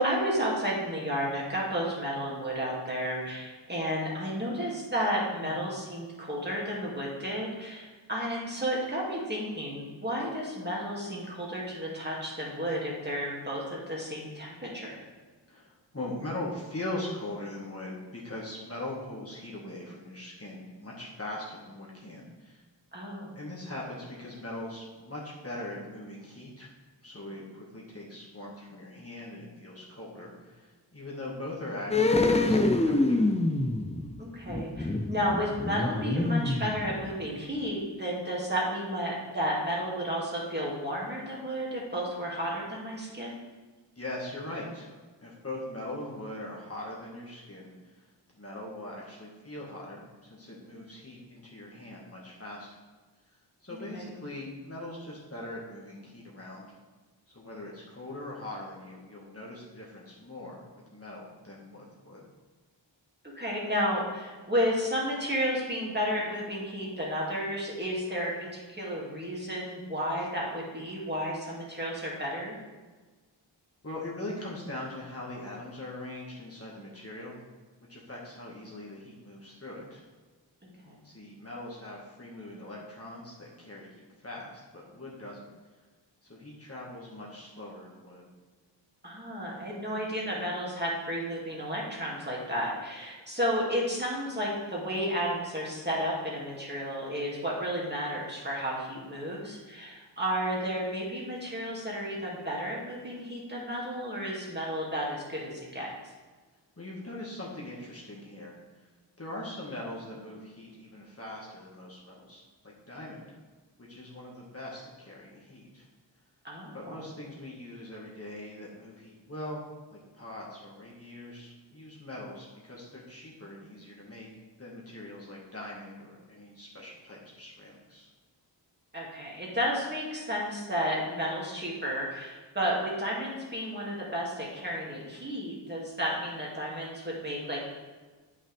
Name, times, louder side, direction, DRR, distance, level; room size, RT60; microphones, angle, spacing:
voice 1, 0.0-15.0 22.9-23.3 34.2-43.4 53.9-54.1 63.3-72.6 80.6-81.0 89.0-105.9 116.4-117.0 128.9-137.6, equal, 25° right, -5 dB, 2.3 m, -32 dB
voice 2, 15.5-22.6 23.4-26.7 27.0-33.3 44.0-44.9 45.2-47.7 48.0-48.1 48.3-52.7 53.6-56.8 57.3-62.2 73.8-77.4 77.9-80.0 81.0-85.4 86.2-88.2 106.8-108.6 109.2-113.2 113.8-115.9 116.7-119.6 119.9-124.3 124.6-128.1, left 1 dB, 30° left, -4 dB, 1.7 m, -41 dB
sound 1, 31.9-37.3 37.6-37.7, left 2 dB, 15° left, 0.5 m, -26 dB
8.7 x 5.7 x 3.4 m, 1.3 s
wide cardioid pair, 60°, 45 cm